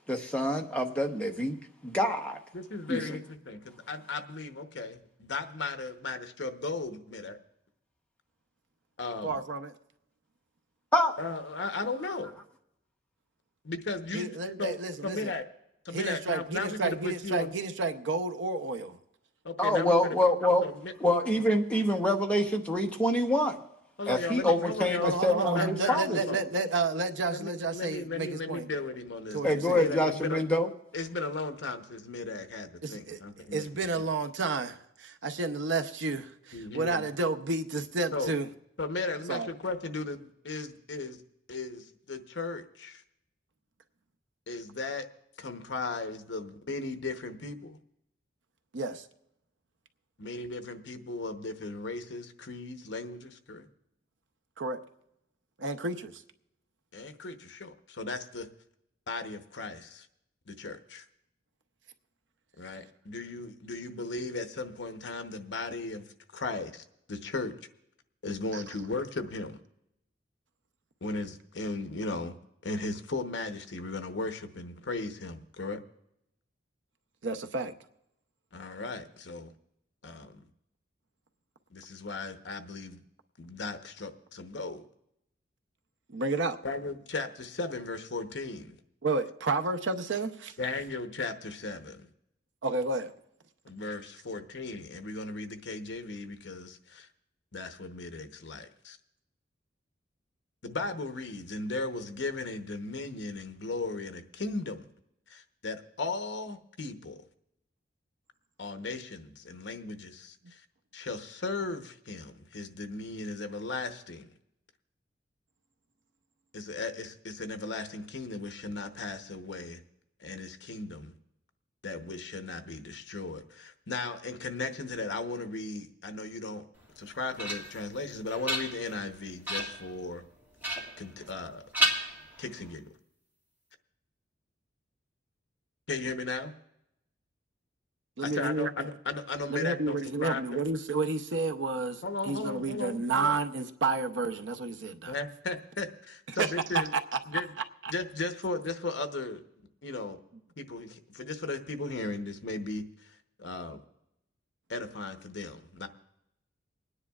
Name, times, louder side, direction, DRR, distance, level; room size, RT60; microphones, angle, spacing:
voice 1, 0.1-2.4 2.9-3.0 10.9-11.1 19.6-20.6 21.0-23.6 24.1-26.2 29.4-30.7, left 1 dB, 5° left, 2 dB, 0.9 m, -26 dB
voice 2, 2.5-7.4 9.0-9.4 11.2-12.4 13.6-14.8 15.0-15.4 15.8-17.5 19.4-20.2 20.6-20.9 24.0-26.4 27.3-30.4 30.9-34.1 36.5-37.1 38.1-38.3 38.8-41.2 41.5-43.0 44.5-45.1 45.4-47.8 50.2-53.7 56.9-58.5 59.1-60.1 60.5-61.1 62.6-66.1 66.3-67.6 68.2-69.6 71.0-72.3 72.6-75.8 78.5-79.5 80.0-80.4 81.7-83.0 83.4-84.9 86.6-88.8 90.6-92.1 93.6-97.1 97.5-99.0 100.6-104.9 105.3-107.2 108.6-110.6 110.9-114.3 116.5-119.8 120.2-121.1 121.8-126.6 127.0-130.2 131.0-131.6 132.4-132.8 135.9-136.5 138.2-140.6 142.0-143.4 145.1-146.9 147.3-147.5 147.9-149.4 149.8-150.2 150.6-153.8 154.7-155.9, left 3 dB, 65° left, 8 dB, 0.9 m, -36 dB
voice 3, 9.2-9.7 14.1-15.3 15.9-19.0 25.0-28.7 29.3-29.8 32.8-33.2 33.5-38.5 39.3-39.5 48.7-49.0 54.6-54.8 55.6-56.2 68.5-68.6 77.2-77.7 86.1-86.6 89.0-90.5 92.6-93.1 138.2-138.7 139.5-145.1 146.4-146.5 146.9-147.0 147.3-147.4, right 3 dB, 75° right, 7 dB, 0.7 m, -31 dB
sound 1, 126.9-127.9 128.3-129.1 129.4-129.9 130.6-131.5 131.7-132.7, equal, 10° right, 2.0 m, -32 dB
29.0 x 9.9 x 2.4 m, 0.81 s
head